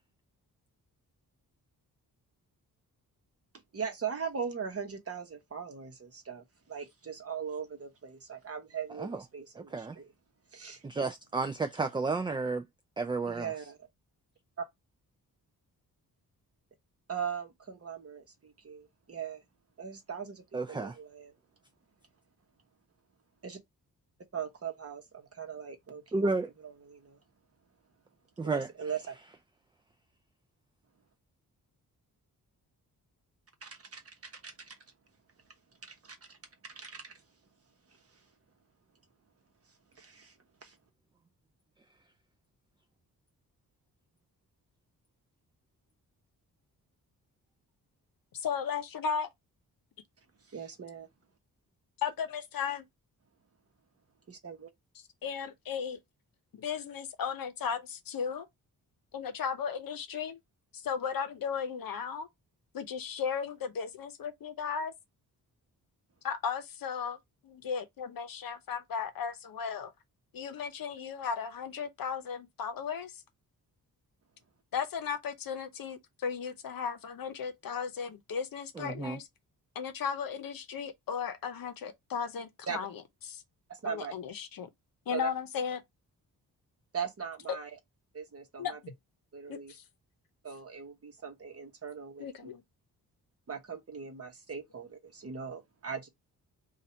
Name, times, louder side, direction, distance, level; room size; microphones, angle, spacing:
voice 1, 3.7-10.1 10.5-10.8 13.3-13.9 14.6-14.7 17.1-19.4 19.8-21.3 23.4-23.6 24.3-26.4 26.6-27.2 28.4-29.2 33.6-34.8 35.8-36.4 36.6-37.2 37.9-38.3 39.7-40.8 50.4-51.1 54.3-54.7 82.7-82.8 83.7-84.1 85.1-85.3 86.9-87.7 88.1-88.8 89.3-89.7 90.4-92.5 93.5-96.1, right 7 dB, 40° right, 1.0 m, -40 dB
voice 2, 9.6-10.0 10.8-12.6 13.0-13.5 20.5-21.0 26.1-26.5 28.4-28.7 78.8-79.2, right 3 dB, 15° right, 0.3 m, -32 dB
voice 3, 48.3-49.3 52.0-52.8 55.2-56.0 56.5-58.5 59.1-60.4 60.7-62.3 62.7-64.9 66.2-67.2 67.4-69.9 70.3-73.1 74.7-79.3 79.7-82.9 83.3-83.4 83.8-84.7 85.1-85.8 88.6-88.9 89.5-89.8 92.2-92.6, left 7 dB, 65° left, 0.8 m, -35 dB
2.7 x 2.4 x 4.2 m
cardioid pair, 85°, 37 cm